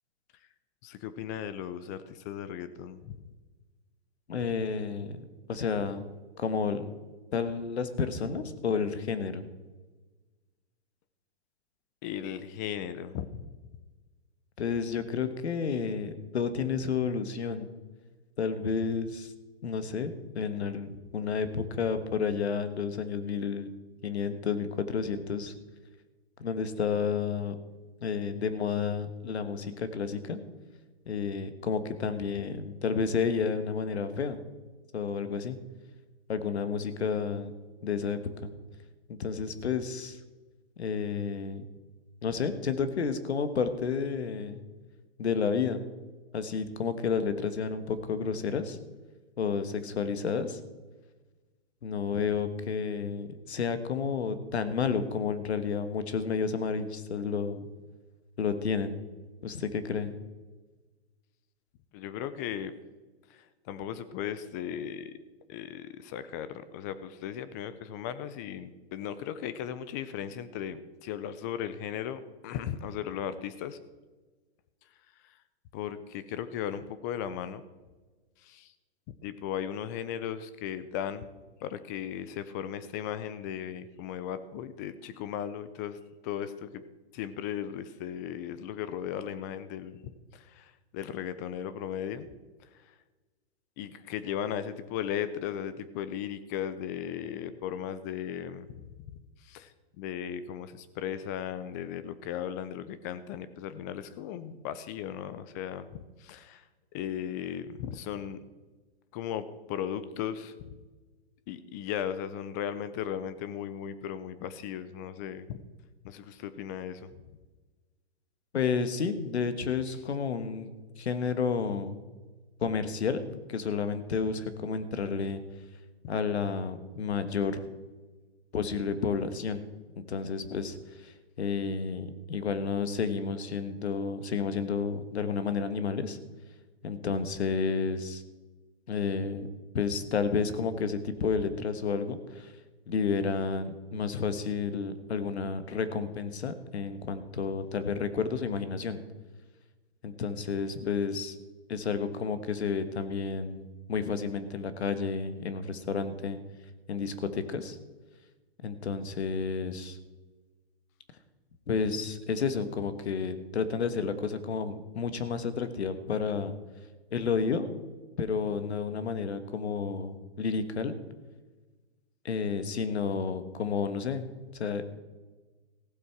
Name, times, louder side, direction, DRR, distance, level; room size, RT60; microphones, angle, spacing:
voice 1, 0.8-3.2 12.0-13.5 61.9-62.7 63.3-65.1 65.5-73.8 75.7-77.6 78.4-78.7 79.2-81.3 81.6-86.0 86.2-86.8 87.1-92.3 93.8-98.7 99.4-106.6 106.9-108.4 109.1-110.7 111.5-115.6 116.0-117.1, left 9 dB, 20° left, 13 dB, 0.3 m, -36 dB
voice 2, 4.3-6.0 6.4-6.9 7.3-9.4 14.6-17.7 18.4-19.3 19.6-23.7 24.0-25.5 26.4-27.6 28.0-30.4 31.1-34.4 34.9-35.6 36.3-37.5 37.8-38.5 39.1-40.2 40.8-41.6 42.2-44.6 45.2-45.9 46.3-48.8 49.4-50.6 51.8-57.7 58.4-59.0 59.4-60.1 118.5-122.0 122.6-125.4 126.1-127.6 128.5-129.6 130.0-136.2 136.8-138.2 138.9-139.5 139.7-142.5 142.9-149.0 150.0-151.3 151.7-156.4 156.9-157.8 158.6-160.0 161.7-166.5 167.1-167.7 168.2-171.0 172.2-174.3 174.5-174.8, left 5 dB, 80° left, 11 dB, 1.4 m, -31 dB
15.5 x 7.8 x 5.8 m, 1.2 s
hypercardioid pair, 130°, 32 cm